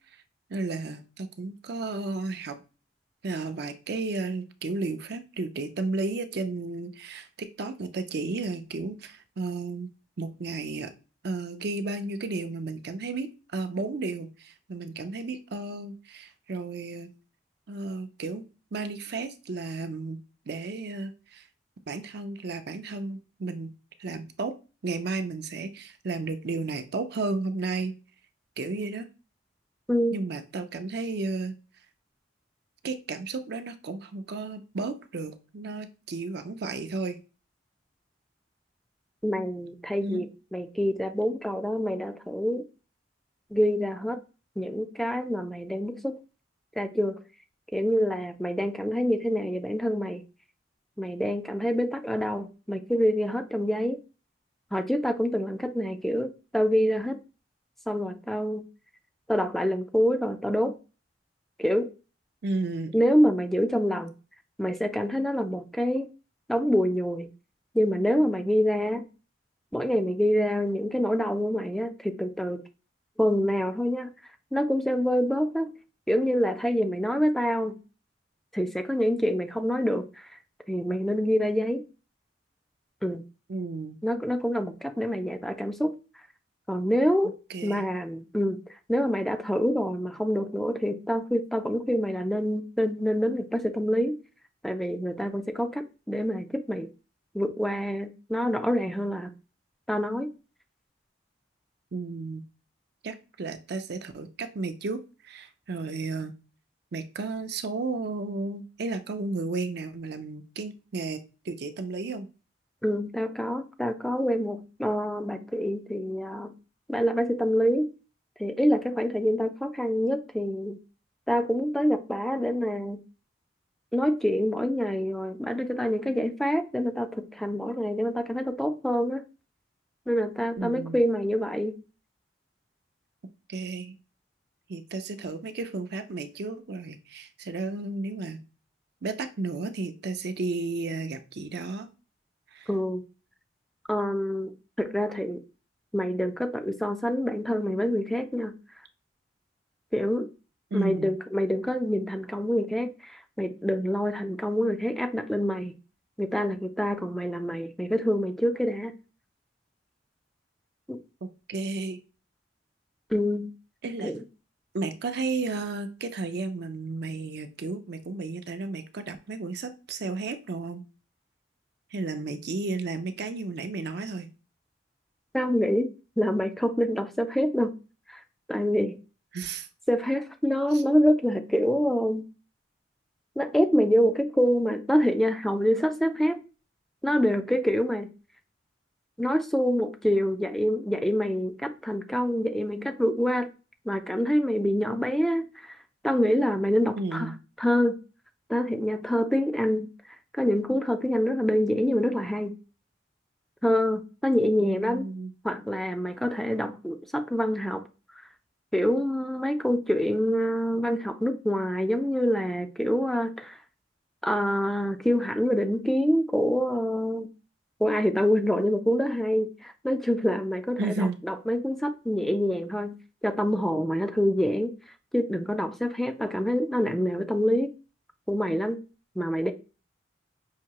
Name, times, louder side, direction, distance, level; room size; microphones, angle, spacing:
voice 1, 0.5-2.6 3.2-9.9 10.2-10.9 11.2-17.1 17.7-21.5 21.9-23.7 24.0-24.6 24.8-28.0 28.6-29.1 30.1-31.5 32.8-37.2 40.0-40.2 62.4-62.9 83.5-84.0 87.5-87.9 101.9-102.4 103.0-106.3 106.9-112.3 130.6-131.0 133.5-134.0 134.7-138.4 139.0-141.9 142.5-142.7 150.7-151.1 161.2-162.0 163.8-164.1 164.7-170.8 171.9-174.3 179.3-179.7 180.7-180.8 197.0-197.4 204.6-205.3 220.8-221.2, right 3 dB, 60° right, 0.5 m, -33 dB
voice 2, 29.9-30.2 39.2-42.6 43.5-44.2 44.6-46.1 46.8-47.2 47.7-50.2 51.0-54.0 54.7-57.2 57.9-58.6 59.3-60.8 61.6-61.9 62.9-64.1 64.6-66.1 66.5-67.3 67.7-69.0 69.7-72.6 73.2-74.1 74.5-75.7 76.1-77.8 78.5-80.0 80.7-81.8 83.0-83.2 84.0-85.9 86.7-87.3 87.6-88.6 88.9-94.2 94.6-96.9 97.3-99.3 99.9-100.3 112.8-116.5 116.9-117.9 118.4-120.8 121.3-123.0 123.9-129.2 130.1-131.7 142.7-143.0 143.9-144.5 144.8-145.4 145.9-148.5 149.9-150.3 150.7-155.7 156.2-158.9 160.9-161.0 163.1-163.5 164.0-164.2 175.3-175.9 176.2-177.7 178.1-178.2 178.5-179.0 179.9-182.2 183.4-186.4 187.0-188.1 189.2-193.5 193.9-195.8 196.0-197.3 197.6-198.0 198.5-199.9 200.4-202.6 203.6-205.1 205.4-207.8 208.7-213.6 214.2-217.3 217.8-221.0 221.2-224.7 225.1-227.7 228.3-228.8 229.2-229.5, equal, ahead, 0.4 m, -26 dB
5.7 x 2.7 x 2.9 m
head